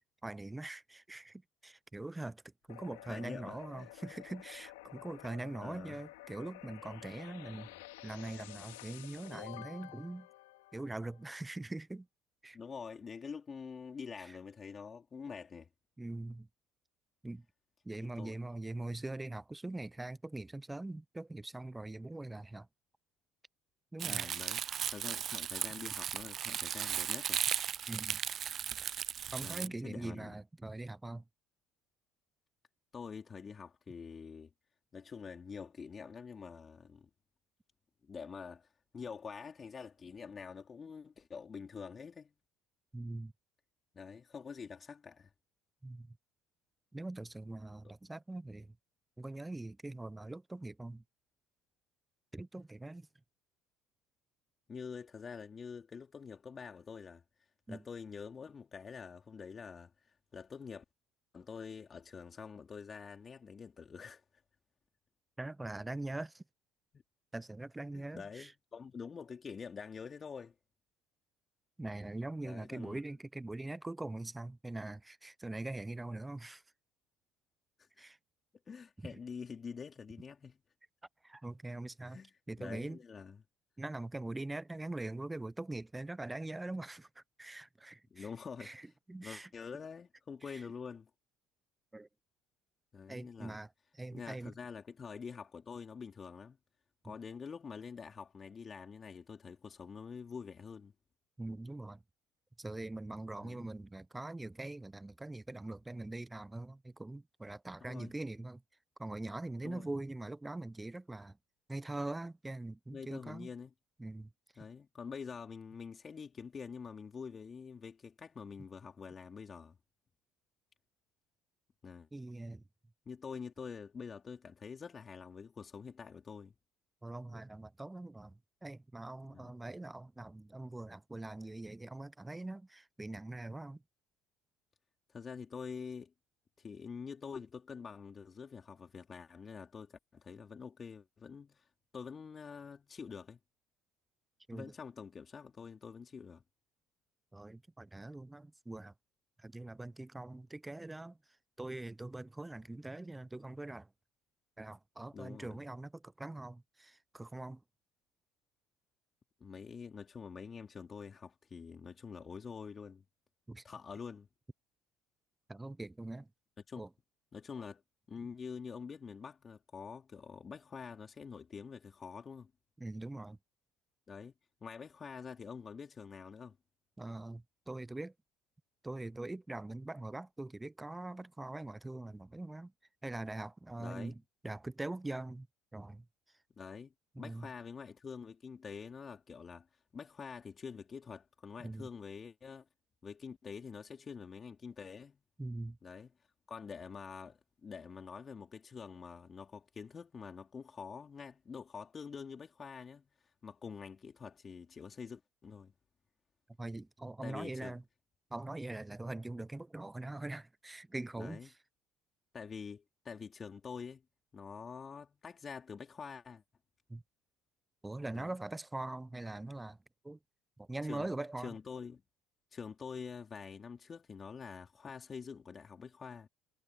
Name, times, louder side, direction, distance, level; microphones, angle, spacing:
voice 1, 0.2-2.4 2.7-7.7 8.0-10.3 10.7-12.1 12.4-12.6 14.2-14.4 16.0-16.5 17.2-17.4 17.8-22.7 23.9-24.3 27.9-28.2 29.3-31.2 42.9-43.3 45.8-46.2 46.9-48.8 49.2-51.0 52.3-53.1 57.7-57.8 65.4-66.4 67.3-68.5 71.8-76.6 78.0-78.2 79.0-79.1 81.2-82.2 82.5-83.0 83.8-88.3 88.6-89.5 90.5-90.6 91.9-92.1 93.1-94.5 97.0-97.1 101.4-102.0 102.6-108.6 109.0-111.4 111.7-113.5 114.0-114.3 122.1-122.6 127.0-133.8 144.5-144.7 147.3-148.9 149.4-151.2 151.6-153.9 154.6-157.6 163.5-163.6 165.5-166.3 166.8-166.9 172.8-173.4 177.0-178.1 178.8-182.7 183.0-185.5 185.7-186.1 187.1-187.5 191.6-191.9 195.4-195.8 206.6-207.8 208.3-211.5 216.9-217.0 217.8-219.8 220.0-220.2 220.6-221.6, right 2 dB, 10° right, 0.8 m, -43 dB
sound 1, 2.7-11.3, left 20 dB, 75° left, 3.1 m, -51 dB
voice 2, 3.0-3.9 5.6-6.0 7.5-7.7 12.5-15.7 18.0-18.3 24.1-24.6 24.9-27.4 29.4-30.3 32.9-34.5 34.9-37.1 38.0-38.7 38.9-42.3 43.9-45.3 54.7-57.2 57.7-60.8 61.3-64.2 67.9-70.5 72.4-73.1 77.8-77.9 78.7-80.6 82.1-82.3 82.6-83.4 88.1-88.9 89.2-91.1 92.9-93.6 94.1-96.6 97.0-100.9 103.4-103.7 107.8-108.1 109.6-109.9 112.9-113.7 114.6-119.8 121.8-122.1 123.1-126.5 129.3-129.5 135.1-136.1 136.6-141.7 141.9-143.4 144.5-146.4 155.1-155.6 159.4-163.0 163.6-164.3 166.7-166.9 167.3-167.8 168.1-172.5 174.1-174.3 174.6-176.6 183.8-184.1 186.6-189.7 189.9-192.7 193.0-195.2 195.8-196.1 196.5-203.0 203.4-205.7 207.2-207.8 211.2-211.5 212.3-214.0 214.3-216.4 218.1-218.3 220.9-221.1 221.4-222.0 222.5-226.3, left 6 dB, 35° left, 3.4 m, -46 dB
Crumpling crinkling, 24.0-29.7, right 9 dB, 45° right, 0.4 m, -36 dB
hypercardioid pair, 60°, 0 cm